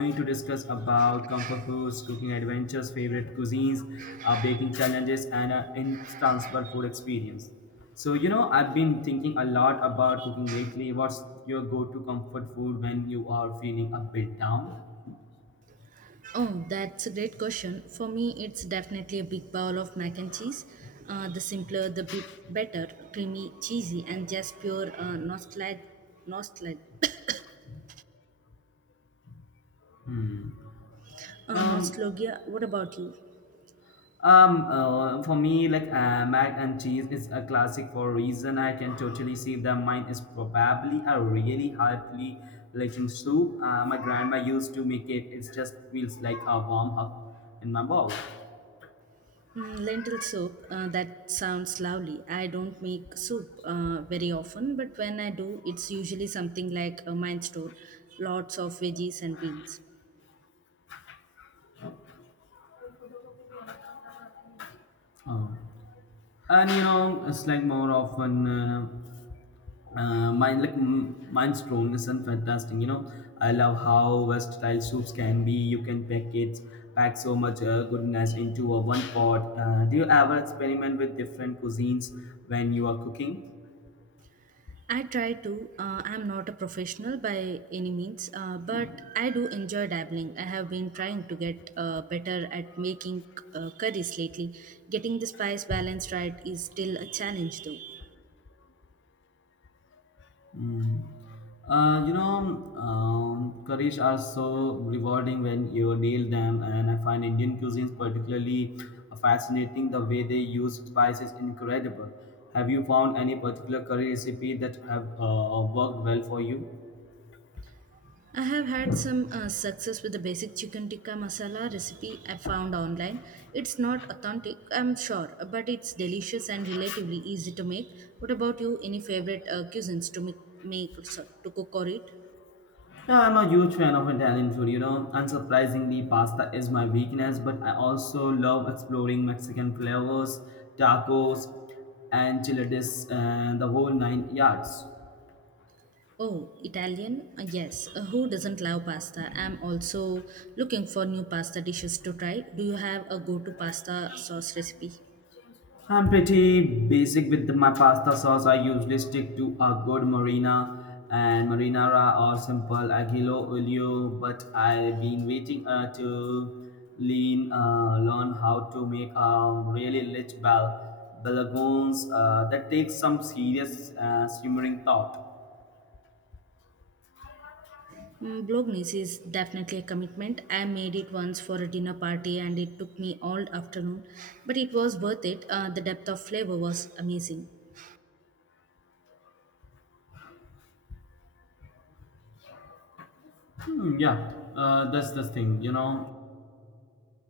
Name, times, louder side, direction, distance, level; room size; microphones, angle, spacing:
voice 1, 0.0-7.4 8.0-11.2 11.5-14.8 15.1-15.2 20.3-20.4 22.1-22.2 30.1-30.5 31.1-31.3 31.5-31.9 34.2-42.4 42.7-47.1 47.6-48.4 49.6-50.3 59.4-59.5 60.9-61.2 61.8-62.0 62.8-64.8 65.3-65.6 66.5-69.0 69.9-73.1 73.4-76.6 77.0-82.1 82.5-83.4 88.7-88.9 100.5-101.2 101.6-112.1 112.5-116.6 118.8-119.1 122.4-122.5 126.7-127.0 132.9-140.4 140.8-141.5 142.1-144.8 149.2-149.5 154.1-154.2 155.7-160.7 161.1-166.5 167.0-170.8 171.2-175.1 177.2-178.1 190.2-190.3 192.4-192.8 193.6-196.1, left 4 dB, 55° left, 0.7 m, -26 dB
voice 2, 1.4-1.7 2.0-2.2 4.0-4.6 5.9-6.5 10.2-10.7 16.0-25.8 26.3-27.4 31.1-33.1 49.6-59.8 84.9-93.3 93.5-98.1 118.3-132.0 146.2-155.0 177.9-187.4 187.8-188.0, right 5 dB, 40° right, 0.4 m, -32 dB
29.5 x 23.5 x 3.7 m
head